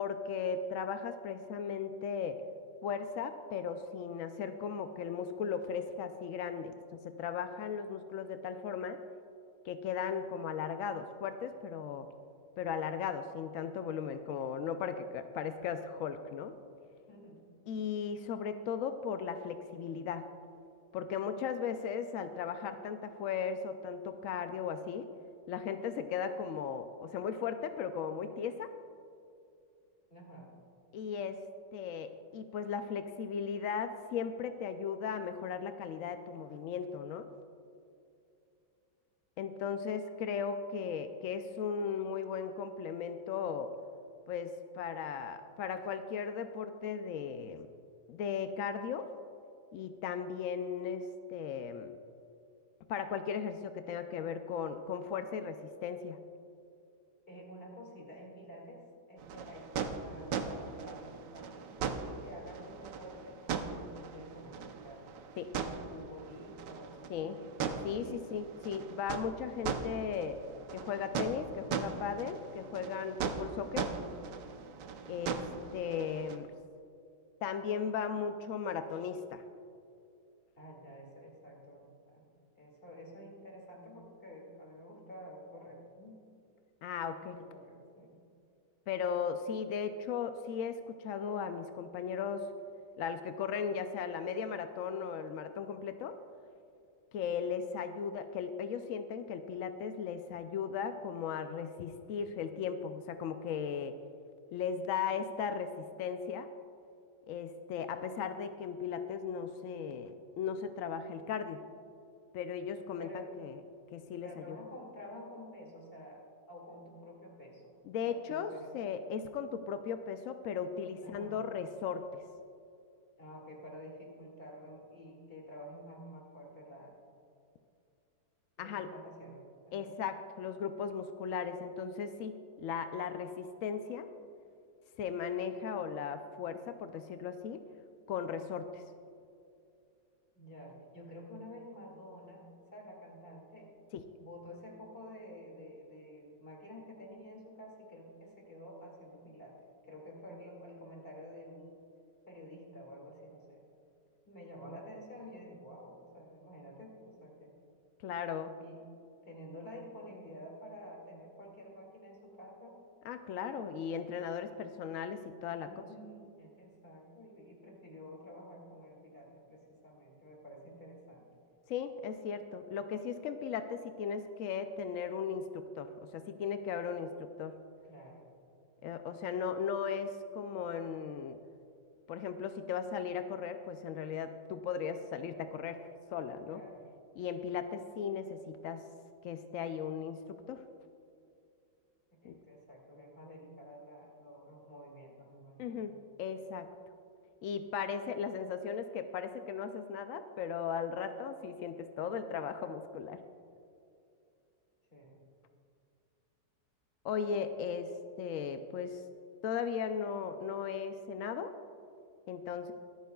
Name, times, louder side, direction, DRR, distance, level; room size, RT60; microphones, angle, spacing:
voice 1, 0.0-2.4 2.8-9.0 9.7-12.1 12.6-16.5 17.7-20.2 20.9-25.1 25.5-28.7 30.9-31.4 31.7-37.3 39.4-43.7 44.3-47.7 48.1-49.1 49.7-51.9 52.9-56.2 65.4-65.5 67.1-67.4 67.8-70.4 70.7-73.9 75.1-75.4 75.7-76.5 77.4-79.4 86.8-87.4 88.9-92.5 93.0-96.2 97.1-103.9 104.5-106.5 107.3-111.6 112.3-113.5 113.9-114.6 117.9-122.2 128.6-128.9 129.7-134.1 135.0-137.6 138.1-138.8 143.9-144.0 158.0-158.5 163.0-165.7 171.7-177.1 177.4-177.5 178.8-181.4 182.1-185.8 186.1-186.6 187.1-188.8 189.2-190.6 192.2-192.3 195.6-195.9 196.2-196.7 197.4-203.2 207.0-207.9 208.2-209.0 209.4-211.5 212.3-212.7, left 7 dB, 80° left, 9 dB, 0.7 m, -37 dB
voice 2, 17.1-17.5 30.1-30.5 57.3-59.7 60.0-65.1 65.6-67.5 68.0-68.3 80.6-82.3 82.6-86.2 87.0-88.2 113.0-113.3 114.2-117.7 118.0-118.7 121.0-121.4 123.2-127.0 128.6-130.0 140.3-143.7 144.2-149.5 149.8-151.8 152.3-153.6 154.3-157.6 158.6-158.8 159.2-162.8 165.6-171.3 177.8-178.3 186.5-186.8 192.1-195.8 204.9-205.3, equal, 30° left, -1 dB, 2.4 m, -50 dB
sound 1, 59.2-76.4, right 6 dB, 75° right, 1.4 m, -39 dB
24.0 x 9.2 x 2.3 m, 2.5 s
omnidirectional pair, 1.9 m